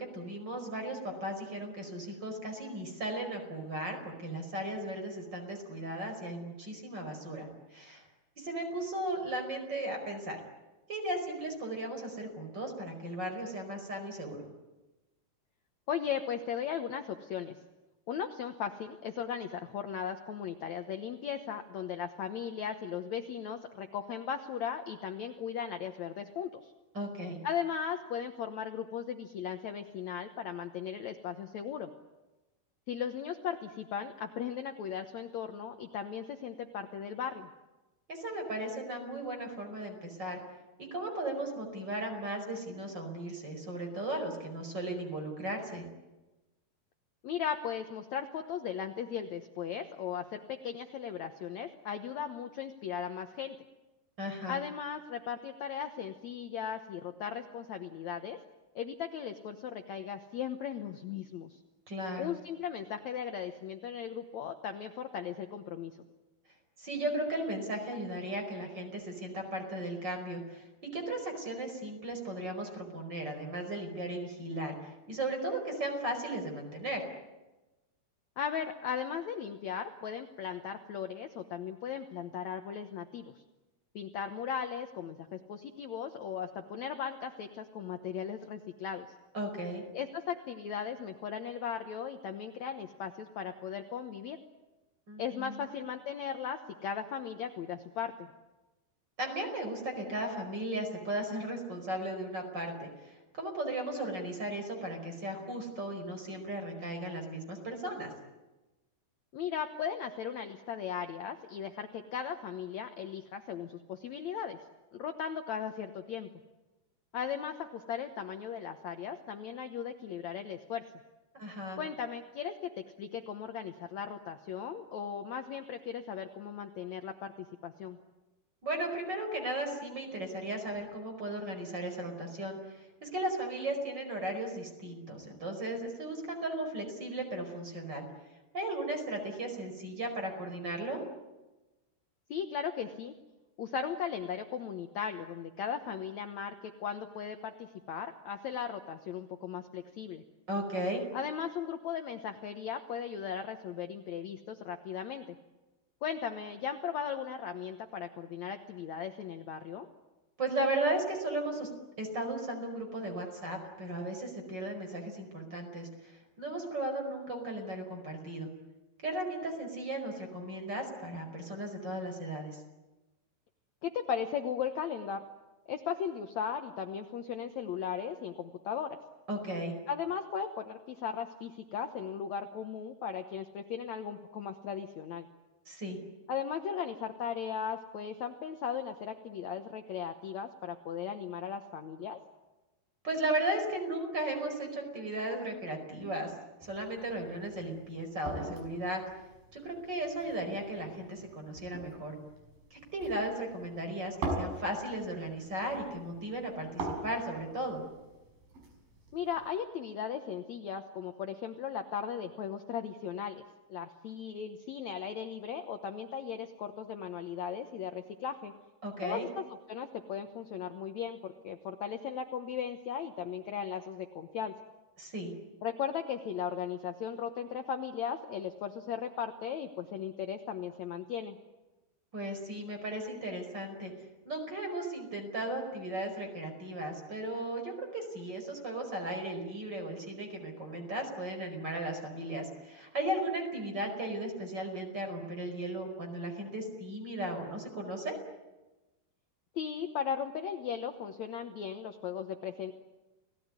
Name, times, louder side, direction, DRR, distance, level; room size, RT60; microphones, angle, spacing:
voice 1, 0.0-8.0 8.4-10.4 10.9-14.4 26.9-27.4 38.1-40.4 40.9-45.8 54.2-54.6 61.9-62.4 66.8-70.6 70.9-77.1 89.3-89.8 95.1-95.6 99.2-108.1 121.3-121.8 128.6-138.1 138.5-141.0 150.5-151.0 160.4-161.7 162.0-168.5 169.0-172.6 179.3-179.7 185.7-186.0 193.0-196.3 196.6-199.0 199.5-202.1 202.7-207.8 218.8-219.3 225.0-225.3 232.1-233.9 234.3-248.2, right 1 dB, 25° right, 5 dB, 5.4 m, -36 dB
voice 2, 15.9-17.6 18.1-26.7 27.4-31.9 32.9-37.5 47.2-53.6 54.5-58.4 58.7-61.6 62.2-66.0 78.4-83.3 83.9-89.1 89.9-94.4 95.2-98.3 109.3-114.6 114.9-116.3 117.1-120.8 121.8-122.5 123.0-128.0 142.3-143.1 143.6-150.2 151.1-155.3 156.0-159.9 173.8-175.2 175.7-179.0 179.9-185.3 186.3-192.2 209.1-213.4 213.7-218.5 219.0-219.4 219.7-224.5 225.6-231.4 249.5-252.7, left 8 dB, 75° left, 6 dB, 1.7 m, -37 dB
sound 1, 196.6-209.5, right 2 dB, 55° right, 7.3 m, -43 dB
30.0 x 18.5 x 9.7 m, 1.1 s
omnidirectional pair, 4.8 m